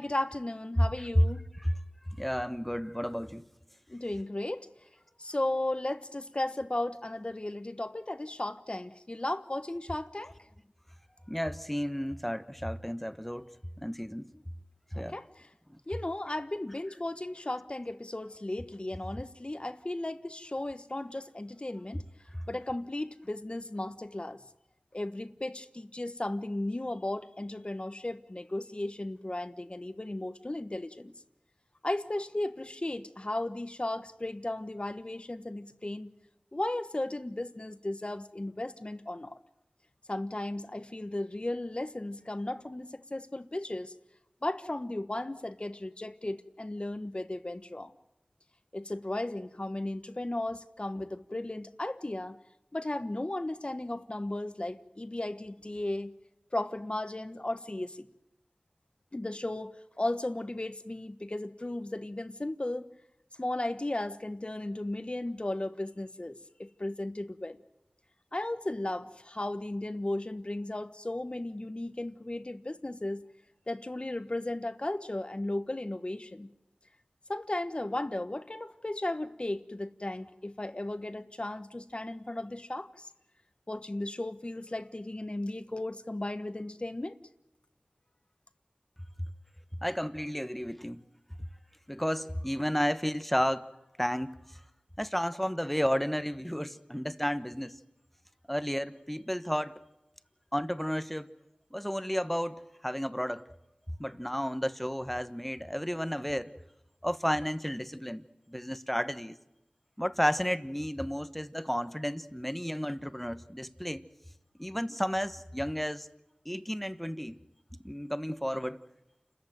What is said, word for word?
Good afternoon. How are you? Yeah, I'm good. What about you? Doing great. So let's discuss about another reality topic that is Shark Tank. You love watching Shark Tank? Yeah, I've seen Shark Shark Tank's episodes and seasons. So yeah. Okay. You know, I've been binge watching Shark Tank episodes lately, and honestly, I feel like this show is not just entertainment, but a complete business masterclass. Every pitch teaches something new about entrepreneurship, negotiation, branding, and even emotional intelligence. I especially appreciate how the sharks break down the valuations and explain why a certain business deserves investment or not. Sometimes I feel the real lessons come not from the successful pitches, but from the ones that get rejected and learn where they went wrong. It's surprising how many entrepreneurs come with a brilliant idea but have no understanding of numbers like EBITDA, profit margins, or C A C. The show also motivates me because it proves that even simple, small ideas can turn into million dollar businesses if presented well. I also love how the Indian version brings out so many unique and creative businesses that truly represent our culture and local innovation. Sometimes I wonder what kind of pitch I would take to the tank if I ever get a chance to stand in front of the sharks. Watching the show feels like taking an M B A course combined with entertainment. I completely agree with you. Because even I feel Shark Tank has transformed the way ordinary viewers understand business. Earlier, people thought entrepreneurship was only about having a product. But now the show has made everyone aware of financial discipline, business strategies. What fascinates me the most is the confidence many young entrepreneurs display, even some as young as eighteen and twenty, mm, coming forward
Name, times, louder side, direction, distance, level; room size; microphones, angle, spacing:
voice 1, 0.0-1.4 3.9-4.7 5.2-10.3 14.9-15.5 15.9-22.0 22.5-24.4 24.9-31.1 31.8-36.1 36.5-39.4 40.1-43.9 44.4-47.9 48.7-52.4 52.7-56.1 56.5-58.1 59.1-62.9 63.4-67.6 68.3-73.2 73.7-76.5 77.3-83.1 83.7-87.2, left 1 dB, 40° left, 1.2 m, -35 dB
voice 2, 2.2-3.4 11.3-13.5 13.8-14.3 14.9-15.1 89.8-91.0 91.9-93.7 94.0-94.4 95.0-97.8 98.5-99.8 100.5-101.3 101.7-103.4 104.0-106.5 107.0-109.4 110.0-114.0 114.6-116.1 116.4-117.4 117.8-118.8, equal, 5° left, 1.2 m, -32 dB
29.5 x 14.0 x 9.3 m
wide cardioid pair, 50°, 3 cm